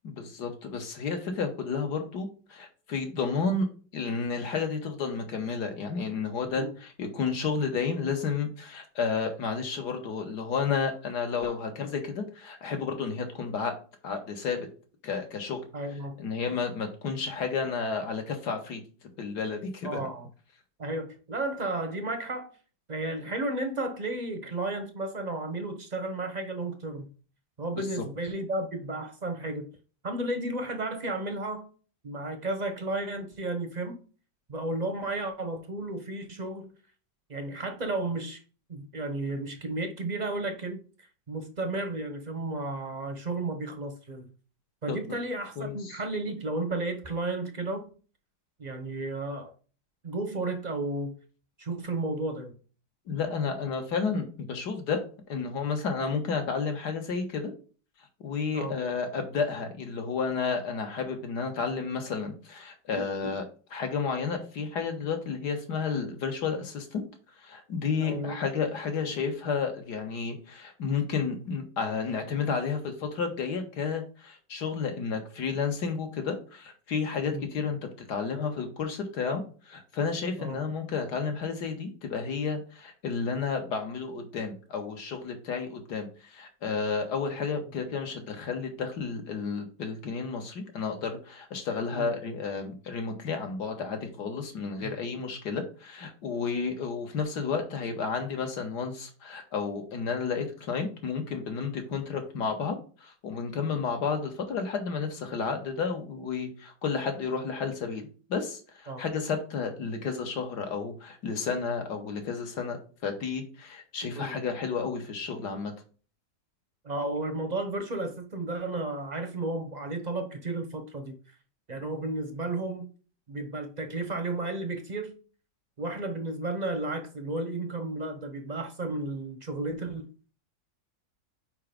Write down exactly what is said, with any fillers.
بالضبط، بس هي الفكرة كلّها برضه في ضمان إن الحاجة دي تفضل مكمّلة، يعني إن هو ده يكون شغل دايم لازم آآ معلش برضه اللي هو أنا أنا لو هاكمّل زي كده أحب برضه إن هي تكون بعقد، عقد ثابت ك كشغل، أيوه. إن هي ما ما تكونش حاجة أنا على كَف عفريت بالبلدي آه، كده. آه. أيوه. لأ، أنت دي معاك حق. هي الحلو إن أنت تلاقي client مثلًا أو عميل وتشتغل معاه حاجة long term. هو بالنسبة بالضبط. لي ده بيبقى أحسن حاجة. الحمد لله دي الواحد عارف يعملها مع كذا client يعني فاهم؟ بقوا اللي هو معايا على طول وفي شغل، يعني حتى لو مش يعني مش كميات كبيرة أوي لكن مستمر يعني فاهم؟ ما الشغل ما بيخلصش يعني. فدي طب بالتالي أحسن كويس. حل ليك لو أنت لقيت client كده يعني go for it أو شوف في الموضوع ده. لأ، أنا أنا فعلًا باشوف ده، إن هو مثلًا أنا ممكن أتعلّم حاجة زي كده آه، وآآ أبدأها، اللي هو أنا أنا حابب إن أنا أتعلّم مثلًا آآ حاجة معيّنة، في حاجة دلوقتي اللي هي اسمها الvirtual assistant دي أيوه، حاجة حاجة شايفها يعني ممكن ن آآ نعتمد عليها في الفترة الجاية كشغل إنك freelancing وكده، في حاجات إمم، كتيرة أنت بتتعلّمها في الcourse بتاعه، فأنا شايف إن آه، أنا ممكن أتعلّم حاجة زي دي تبقى هي اللي أنا باعمله قدّام أو الشغل بتاعي قدّام. آآ أول حاجة كده، كده مش هتدخّل لي الدخل ال بالجنيه المصري، أنا أقدر أشتغلها ر آمم remotely عن بُعد عادي خالص من غير أي مشكلة، و وفي نفس الوقت هيبقى عندي مثلًا once أو إن أنا لقيت client ممكن بنمضي contract مع بعض، وبنكمّل مع بعض الفترة لحد ما نفسخ العقد ده، وكل حد يروح لحال سبيله، بس آه، حاجة ثابتة لكذا شهر أو لسنة أو لكذا سنة، فدي شايفها إمم. حاجة حلوة أوي في الشغل عامةً. آه، هو الموضوع الvirtual assistant ده أنا عارف إن هو عليه طلب كتير الفترة دي. يعني هو بالنسبة لهم بيبقى التكلفة عليهم أقل بكتير، وإحنا بالنسبة لنا العكس اللي هو الincome لأ، ده بيبقى أحسن من الشغلات ال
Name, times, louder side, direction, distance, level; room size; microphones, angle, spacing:
voice 1, 0.0-3.7 3.9-13.8 14.0-14.7 15.0-15.6 16.2-18.8 19.2-20.0 27.8-27.9 44.9-45.0 45.6-46.0 53.1-55.0 55.3-57.5 58.2-63.5 63.7-67.1 67.4-77.8 78.1-115.7, left 5 dB, 70° left, 1.8 m, -31 dB
voice 2, 15.7-16.2 19.8-20.3 20.8-22.5 22.9-27.1 27.6-29.7 30.0-31.7 32.0-34.0 34.5-36.7 37.3-38.4 38.7-40.8 41.3-44.3 44.8-47.9 48.6-49.5 50.0-51.2 51.6-52.6 56.1-56.2 58.5-58.8 62.9-63.3 68.0-68.4 77.2-77.4 80.4-80.6 91.9-92.1 94.8-94.9 108.9-109.0 114.1-114.4 116.8-121.2 121.7-122.9 123.3-125.2 125.8-130.1, right 2 dB, 35° right, 0.7 m, -33 dB
4.8 x 4.7 x 5.0 m
omnidirectional pair, 1.9 m